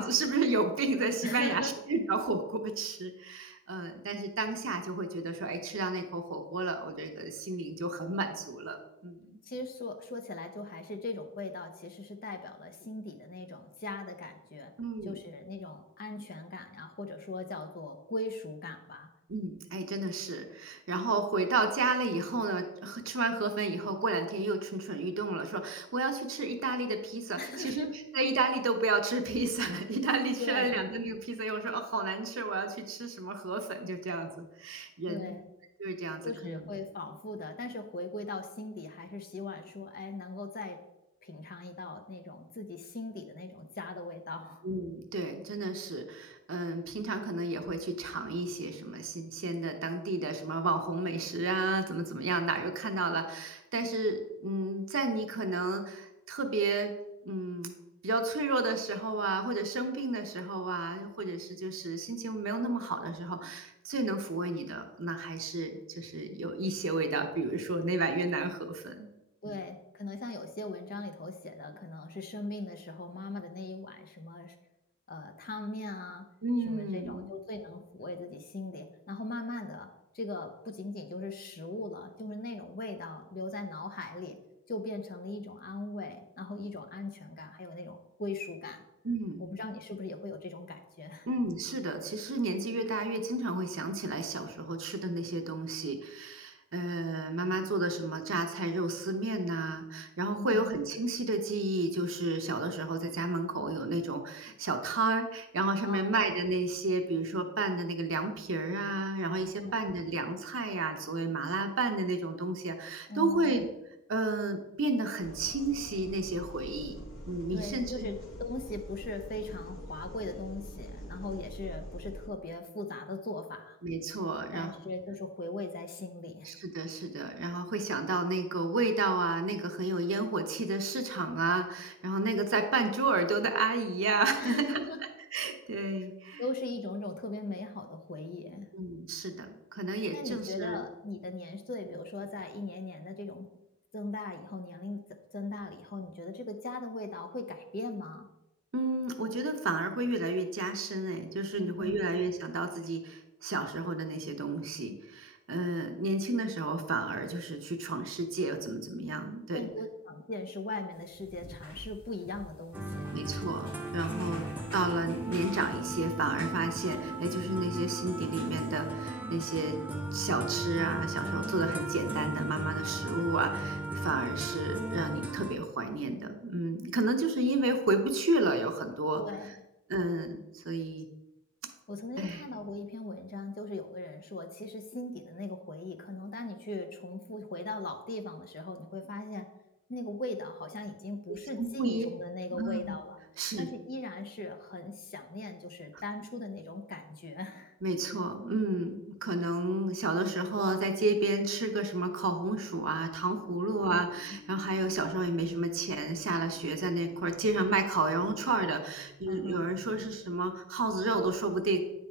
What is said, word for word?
是不是有病，在西班牙是遇到火锅吃。呃，但是当下就会觉得说，哎，吃到那口火锅了，我这个心灵就很满足了，嗯。其实说说起来就还是这种味道，其实是代表了心底的那种家的感觉，就嗯。是那种安全感呀，或者说叫做归属感吧。嗯，哎，真的是。然后回到家了以后呢，喝吃完河粉以后，过两天又蠢蠢欲动了，说我要去吃意大利的披萨。其实在意大利都不要吃披萨，意大利吃了两对。顿那个披萨，又说：“哦，好难吃，我要去吃什么河粉。”就这样子，人对，就是这样子，就是可能会反复的，但是回归到心底，还是希望说，哎，能够再品尝一道那种自己心底的那种家的味道。嗯，对，真的是。嗯，平常可能也会去尝一些什么新鲜的当地的什么网红美食啊，怎么怎么样，哪儿又看到了。但是，嗯，在你可能特别，嗯，比较脆弱的时候啊，或者生病的时候啊，或者是就是心情没有那么好的时候，最能抚慰你的，那还是就是有一些味道，比如说那碗越南河粉，嗯。对，可能像有些文章里头写的，可能是生病的时候，妈妈的那一碗什么呃，汤面啊，什么这种嗯。就最能抚慰自己心里。然后慢慢的，这个不仅仅就是食物了，就是那种味道留在脑海里，就变成了一种安慰，然后一种安全感，还有那种归属感。我不知嗯。道你是不是也会有这种感觉？嗯，是的，其实年纪越大，越经常会想起来小时候吃的那些东西。呃，妈妈做的什么榨菜肉丝面呐，然后会有很嗯。清晰的记忆，就是小的时候在家门口有那种小摊儿，然后上面卖的哦。那些，比如说拌的那个凉皮儿啊，然后一些拌的嗯。凉菜呀，所谓麻辣拌的那种东西啊，都嗯。会，呃，变得很清晰，那些回忆。嗯，你对，甚至就是东西不是非常华贵的东西，然后也是不是特别复杂的做法，没错，然但是后就是回味在心里。是的是的，然后会想到那个味道啊，那个很有烟火气的市场啊，然后那个在拌猪耳朵的阿姨呀。对。都是一种种特别美好的回忆。嗯，是的，可能也那你觉正是得你的年岁，比如说在一年年的这种增大以后，年龄增增大了以后，你觉得这个家的味道会改变吗？嗯，我觉得反而会越来越加深哎，就是你会越来越嗯。想到自己小时候的那些东西。呃，年轻的时候反而就是去闯世界，怎么怎么样，对。更多想见识外面的世界，尝试不一样的东西。没错，然后到了年长一些，反而发现，哎，就是那些心底里面的那些小吃啊，小时候做得很简单的妈妈的食物啊，反而是让你特别怀念的。嗯，可能就是因为回不去了，有很多，对。嗯，所以我曾经看唉。到过一篇文章，就是有个人说，其实心底的那个回忆，可能当你去重复回到老地方的时候，你会发现那个味道好像已经不已是记忆经不一中的那个味道了，嗯，但是是。依然是很想念，就是当初的那种感觉。没错，嗯，可能小的时候在街边吃个什么烤红薯啊，糖葫芦啊，嗯。然后还有小时候也没什么钱，下了学在那块儿街上卖烤羊肉串儿的，有有人嗯。说是什么耗子肉都说不定。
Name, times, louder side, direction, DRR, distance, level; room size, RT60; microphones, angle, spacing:
voice 1, 0.0-9.4 14.8-15.2 19.3-27.9 28.1-35.3 35.8-36.6 44.6-56.9 57.2-57.7 58.0-69.1 69.4-69.5 76.4-77.3 89.0-89.4 91.3-113.7 114.1-117.0 117.3-118.1 123.8-124.7 126.4-134.9 135.3-136.4 138.7-140.8 148.7-159.7 163.1-164.4 164.7-169.8 170.1-179.2 179.9-181.0 182.2-182.4 191.3-192.1 192.5-193.0 193.4-193.7 197.8-211.8, right 2 dB, 80° right, 6 dB, 0.8 m, -32 dB
voice 2, 1.2-1.7 9.5-14.7 15.1-19.1 27.4-27.9 30.4-30.8 35.1-35.4 36.2-40.8 41.2-44.6 69.4-74.5 75.1-76.3 76.7-79.9 80.1-84.4 84.7-88.8 89.4-91.3 100.3-100.7 105.8-106.2 109.5-109.8 113.1-113.5 117.5-123.8 124.5-126.5 134.4-135.0 136.4-138.7 140.1-143.5 143.9-145.0 145.3-148.3 151.6-152.0 159.5-163.2 179.2-179.5 181.9-189.5 189.9-193.2 193.6-197.7 203.9-204.0 204.3-204.4 209.3-209.7, left 2 dB, 45° left, 7 dB, 0.7 m, -39 dB
sound 1, 115.2-122.3, equal, 75° left, 1.1 m, -44 dB
sound 2, 160.9-168.9, equal, 10° left, 2.5 m, -51 dB
sound 3, 162.7-175.5, right 2 dB, 10° right, 0.5 m, -36 dB
9.2 x 3.6 x 4.3 m, 0.89 s
head